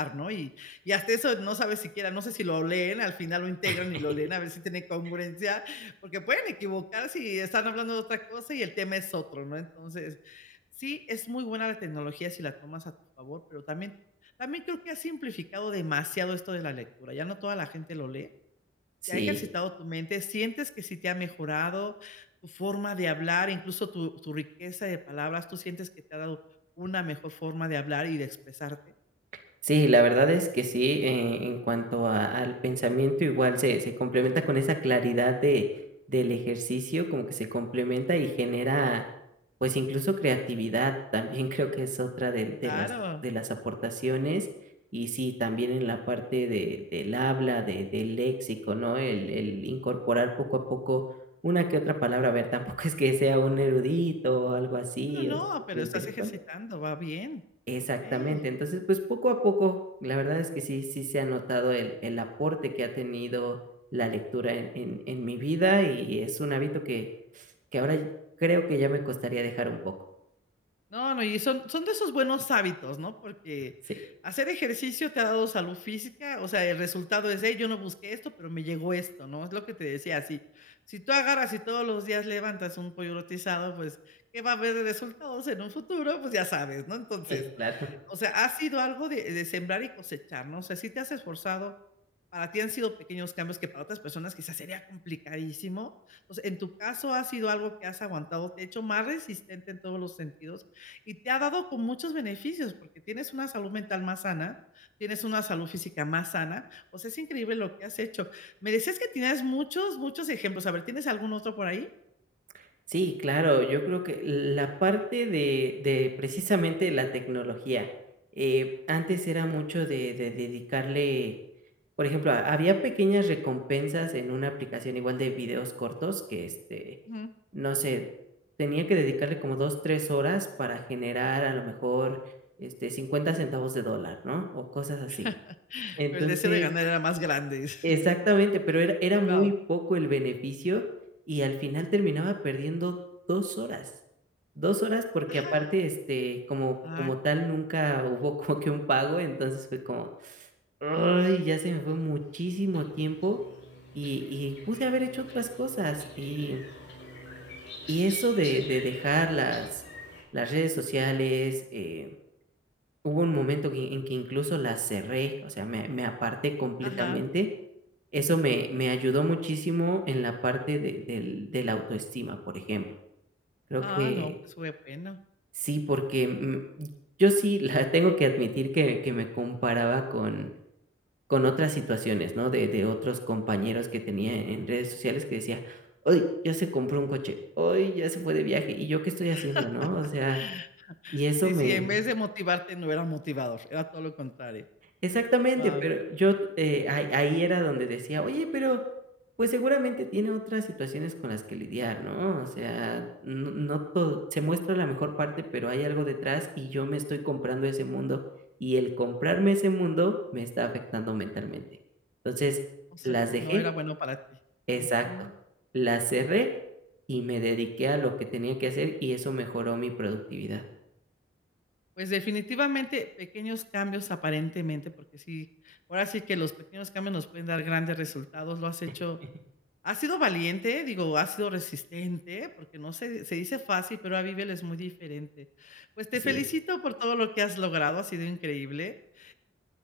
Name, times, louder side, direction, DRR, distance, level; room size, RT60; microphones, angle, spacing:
voice 1, 0.0-12.8 13.2-13.9 14.4-18.3 19.1-22.2 22.5-26.4 26.8-28.8 42.6-43.2 55.1-57.4 58.0-58.4 70.9-91.7 92.3-102.7 103.1-111.9 127.1-127.3 135.1-137.8 139.2-139.5 145.3-145.7 146.8-147.1 166.8-167.2 173.8-174.3 174.6-175.2 189.3-189.9 190.3-194.6 195.6-195.8 213.0-214.2 214.8-215.3 222.0-224.8 225.1-229.2 229.8-239.3, left 3 dB, 45° left, 13 dB, 0.9 m, -32 dB
voice 2, 19.0-19.4 29.6-35.6 36.1-39.0 39.6-42.9 43.2-44.4 44.9-50.6 50.9-51.0 51.4-55.4 55.7-55.9 56.2-56.3 57.7-63.6 63.9-67.1 67.3-67.4 67.7-68.1 68.4-69.8 87.3-87.9 112.9-117.9 118.4-121.3 122.0-126.9 127.5-128.1 128.6-132.2 132.6-135.3 136.0-136.7 137.8-140.8 141.3-142.9 143.3-143.8 144.6-150.4 150.8-153.4 153.9-156.6 157.9-159.7 160.3-162.1 163.0-167.5 168.1-172.4 172.7-172.9 173.7-174.3 175.6-176.9 177.2-180.5 181.3-185.8 186.0-190.4 191.1-191.9 195.0-198.8 199.4-208.2 208.6-211.6 212.2-212.6 213.0-213.6 214.7-215.3 215.7-216.5 217.1-220.6 236.2-236.4, right 1 dB, 45° right, 7 dB, 2.2 m, -28 dB
sound 1, 151.7-160.2, left 2 dB, 85° left, 6.1 m, -45 dB
19.5 x 13.0 x 4.3 m, 0.77 s
head